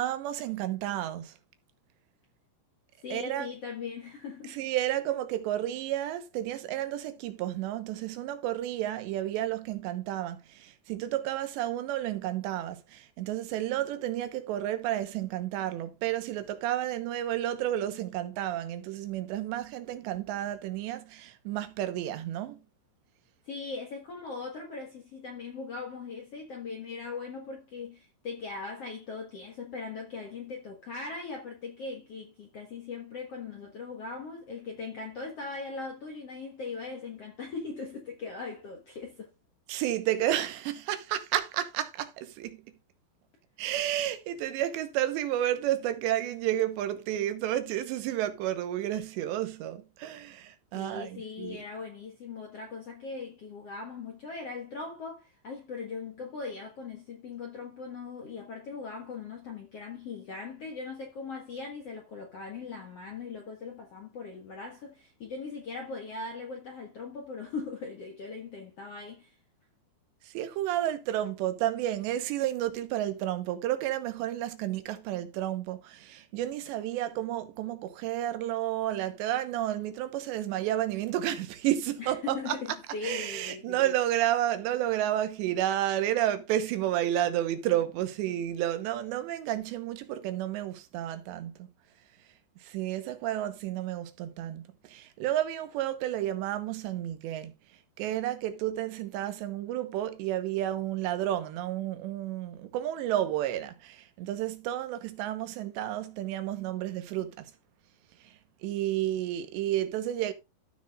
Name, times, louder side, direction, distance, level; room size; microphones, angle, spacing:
voice 1, 0.0-1.3 3.1-3.5 4.5-22.6 39.7-42.6 43.6-51.6 70.2-82.8 83.0-91.7 92.6-97.5 98.0-107.5 108.2-108.3 108.6-110.3, right 12 dB, 85° right, 3.2 m, -31 dB
voice 2, 3.0-4.6 23.4-39.3 50.7-69.3 82.0-83.8, left 4 dB, 60° left, 1.6 m, -40 dB
15.0 x 6.3 x 2.5 m
omnidirectional pair, 5.1 m